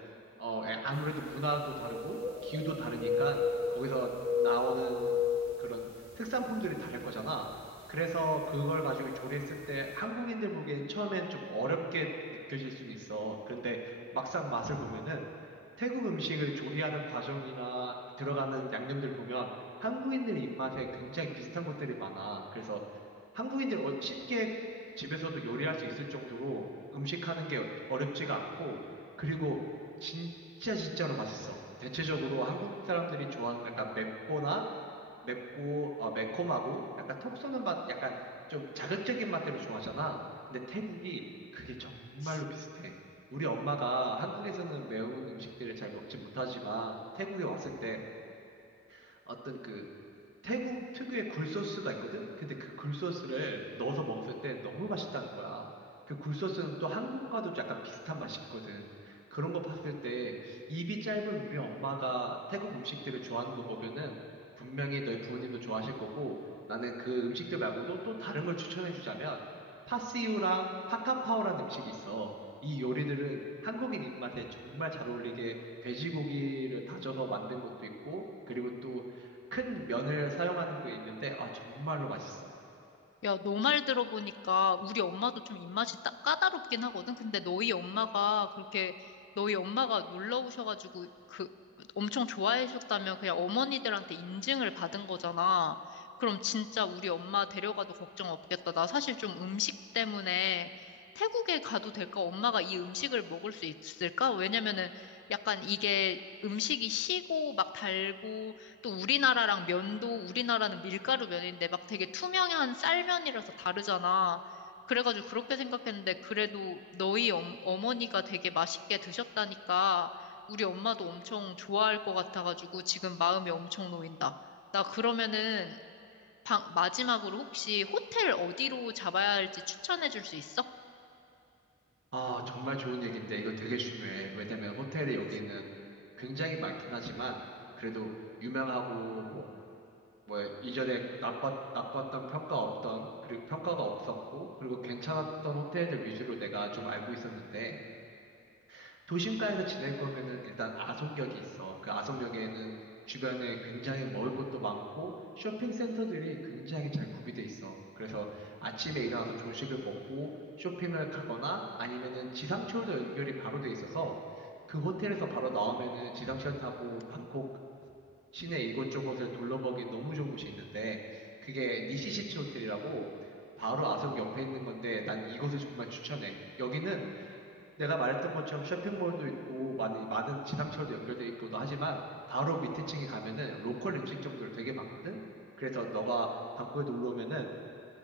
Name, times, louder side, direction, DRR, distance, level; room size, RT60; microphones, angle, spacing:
voice 1, 0.4-3.4 3.7-4.1 4.4-5.2 5.6-5.9 6.2-7.5 7.9-12.1 12.5-15.2 15.8-19.5 19.8-22.8 23.3-24.5 25.0-28.8 29.2-29.6 30.0-30.3 30.6-34.6 35.2-38.2 38.5-40.2 40.5-41.2 41.5-42.9 43.3-48.0 48.9-49.8 50.4-55.7 56.1-64.2 64.6-66.4 66.7-69.4 69.9-72.3 72.6-75.6 75.8-82.4 132.1-135.7 136.2-137.4 137.8-138.1 138.4-139.5 140.3-147.8 148.7-152.7 153.1-160.3 160.6-167.5 168.3-173.1 173.6-177.4 177.8-182.0 182.3-185.2 185.6-186.3 186.6-187.5, right 2 dB, 80° right, 2 dB, 1.1 m, -36 dB
sound 1, 1.0-1.1 1.4-2.7 3.0-3.9 4.1-6.3 6.7-6.9 7.5-7.8 8.9-9.0 9.3-9.4, left 5 dB, 30° right, 2.0 m, -32 dB
voice 2, 83.2-86.0 86.2-88.9 89.4-91.5 92.0-98.4 98.7-100.7 101.2-114.4 114.9-120.1 120.5-124.3 124.7-125.8 126.5-130.6, left 7 dB, 75° left, 14 dB, 0.3 m, -32 dB
21.0 x 11.0 x 2.5 m, 2.7 s
head